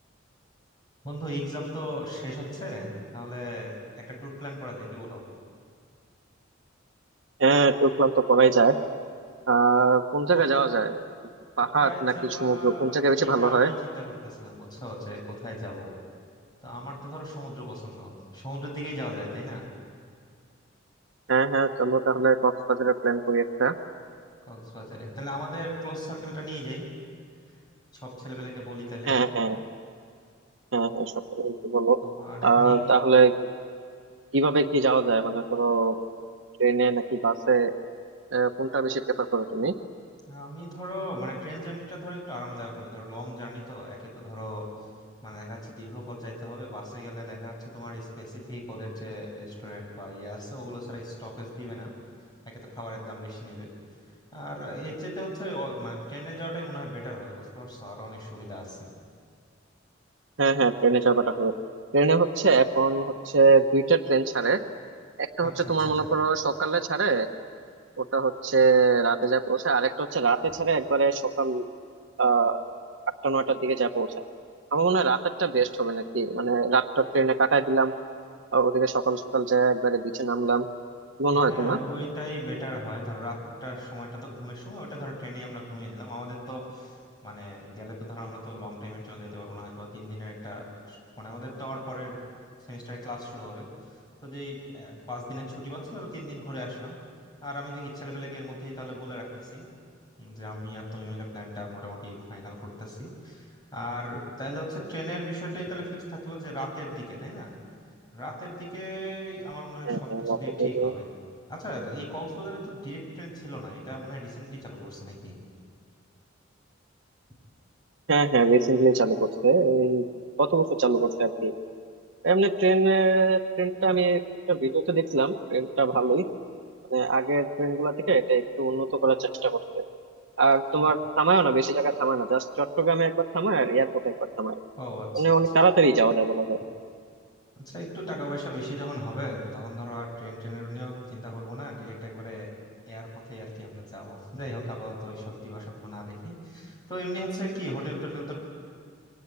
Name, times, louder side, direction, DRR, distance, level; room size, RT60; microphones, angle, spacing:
voice 1, 1.0-3.7 4.1-5.2 10.3-10.7 11.6-15.9 16.6-19.6 24.5-26.9 27.9-29.4 32.0-32.8 40.3-44.7 45.2-51.9 52.5-53.7 54.3-58.9 65.4-65.5 65.8-66.0 81.3-86.9 87.2-92.2 92.7-93.7 94.2-97.0 97.4-99.3 99.5-99.6 100.2-107.5 108.1-111.1 111.5-115.4 134.8-135.3 137.7-142.5 142.9-148.4, equal, 20° left, -1 dB, 7.5 m, -37 dB
voice 2, 7.4-8.8 9.5-11.1 11.6-12.1 12.4-13.7 21.3-23.7 29.1-29.6 30.7-32.0 32.4-33.5 34.3-36.0 36.6-37.7 38.3-39.7 60.4-61.5 61.9-64.6 65.2-67.3 68.0-71.7 72.2-72.6 73.2-74.1 74.7-77.9 78.5-80.7 81.2-81.8 109.8-110.9 118.1-120.1 120.4-121.5 122.2-124.2 124.5-126.2 126.9-129.8 130.4-134.6 135.1-136.6, right 4 dB, 75° right, 7 dB, 1.2 m, -22 dB
28.0 x 24.5 x 8.4 m, 2.1 s
head